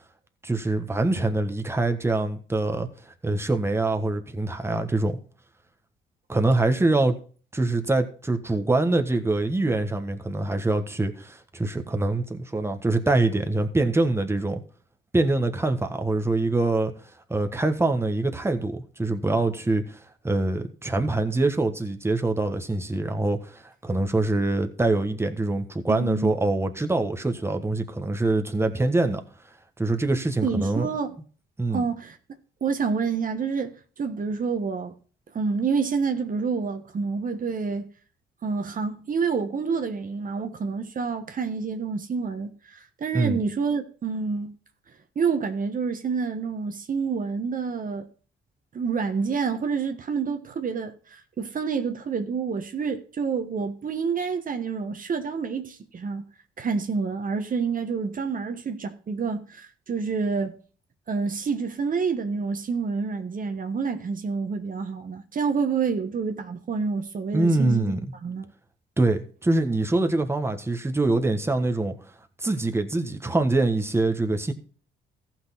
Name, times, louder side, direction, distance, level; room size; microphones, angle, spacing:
voice 1, 0.4-2.9 3.2-5.2 6.3-7.2 7.5-14.6 15.1-16.9 17.3-20.0 20.2-29.2 29.8-30.9 31.6-31.9 43.1-43.4 67.3-68.0 69.0-71.9 72.4-74.5, right 2 dB, 10° right, 1.4 m, -24 dB
voice 2, 25.9-26.4 30.4-31.1 31.7-32.2 32.6-34.9 35.3-37.9 38.4-44.5 45.1-48.0 48.7-56.2 56.6-60.5 61.1-67.9 68.2-68.5, right 5 dB, 45° right, 1.3 m, -28 dB
14.5 x 6.1 x 4.2 m
cardioid pair, 90°, 20 cm